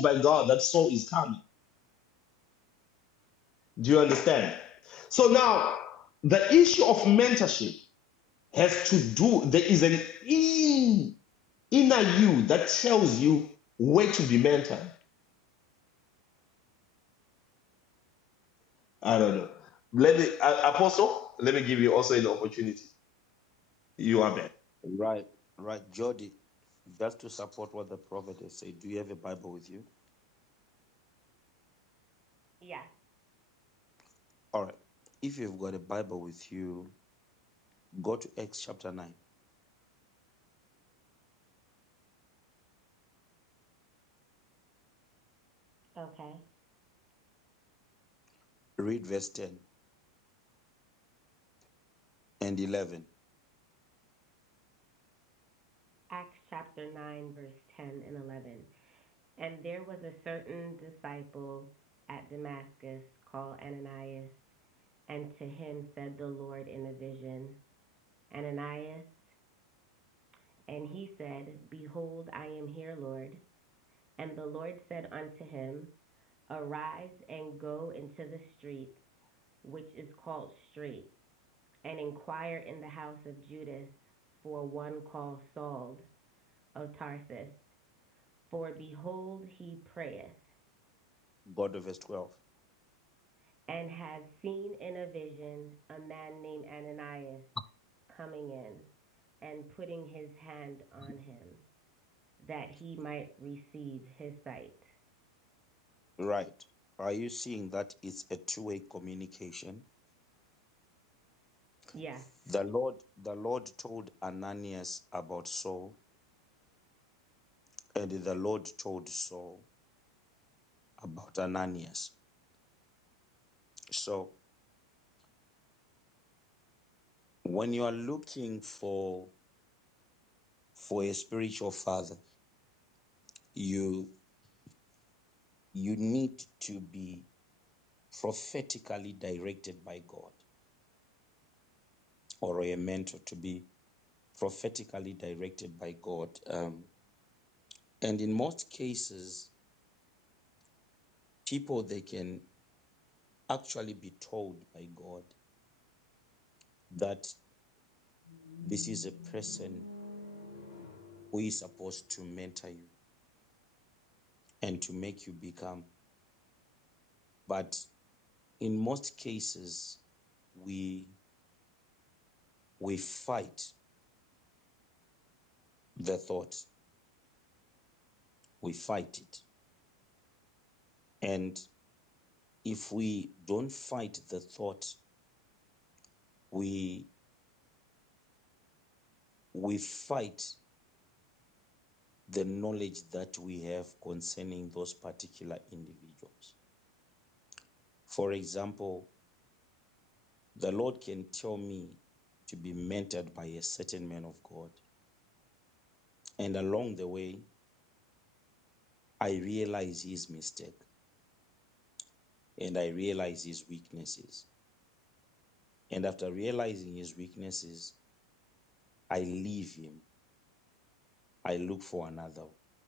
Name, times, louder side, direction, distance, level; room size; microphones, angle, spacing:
voice 1, 0.0-1.4 3.8-7.8 8.5-11.1 11.7-13.5 13.8-15.0 19.0-19.6 19.9-22.9 24.0-24.5, left 10 dB, 30° left, 0.4 m, -25 dB
voice 2, 24.8-25.3 25.6-26.3 26.9-29.8 34.5-34.8 35.2-36.9 37.9-39.2 48.8-49.6 52.4-53.1 91.5-92.3 101.0-101.1 106.2-106.5 107.0-109.8 111.9-112.0 112.5-115.9 117.9-119.6 121.0-122.1 123.9-124.3 127.4-129.3 130.8-132.2 133.5-134.1 135.7-136.3 136.6-137.2 138.1-140.3 142.4-143.6 144.4-146.9 148.0-149.5 151.5-152.4 153.5-155.3 156.9-157.3 158.6-159.9 161.3-162.9 164.6-165.9 167.5-167.9 168.6-170.0 170.5-171.1 172.8-173.7 176.0-176.6 178.6-179.4 181.2-181.7 182.6-184.9 186.5-187.0 189.5-190.5 192.3-196.1 196.4-196.5 198.1-199.0 200.6-202.0 202.5-204.7 206.4-207.4 209.2-210.7 212.6-214.4 215.9-217.9 219.1-220.0 221.4-222.5, left 3 dB, 10° left, 0.8 m, -38 dB
voice 3, 45.9-46.4 56.1-59.1 59.4-61.7 62.1-64.3 65.1-67.6 68.3-69.0 70.7-73.4 74.2-75.9 76.5-78.9 79.6-81.0 81.8-83.9 84.4-86.1 86.7-87.5 88.5-90.3 93.7-97.4 98.1-98.8 99.4-101.6 102.4-104.9 111.9-112.3, right 5 dB, 20° right, 2.2 m, -43 dB
sound 1, 158.2-162.4, left 5 dB, 75° left, 3.2 m, -47 dB
12.5 x 5.2 x 3.6 m
hypercardioid pair, 105°, 3 cm